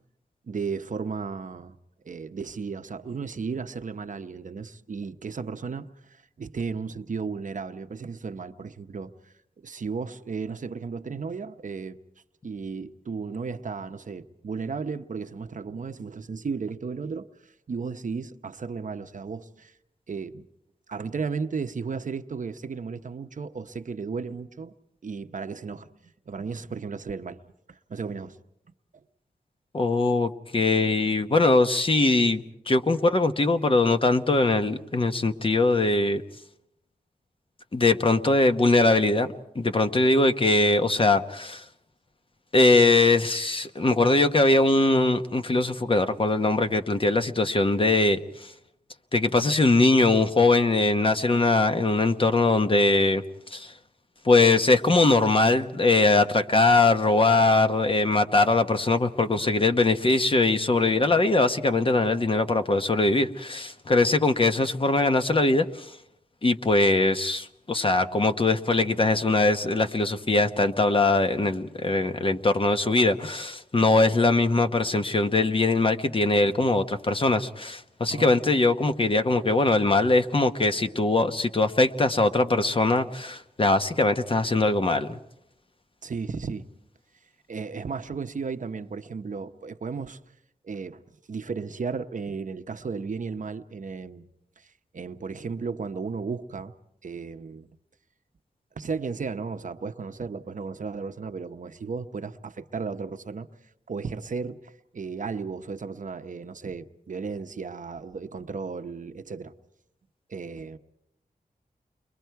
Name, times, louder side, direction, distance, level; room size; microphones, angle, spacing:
voice 1, 0.4-1.8 2.0-9.1 9.6-12.0 12.4-19.7 20.1-20.5 20.9-24.7 25.0-27.4 27.7-28.4 78.1-78.3 86.0-86.7 87.5-90.2 90.6-91.0 91.3-94.3 94.6-96.7 97.0-97.7 98.8-103.5 103.9-109.5 110.3-110.8, right 5 dB, 55° right, 0.8 m, -34 dB
voice 2, 29.7-36.2 37.7-39.3 39.5-41.6 42.5-48.5 49.1-53.2 53.5-53.7 54.2-65.9 66.4-85.2, left 2 dB, 35° left, 1.0 m, -21 dB
30.0 x 22.5 x 4.6 m
wide cardioid pair, 125°, 16 cm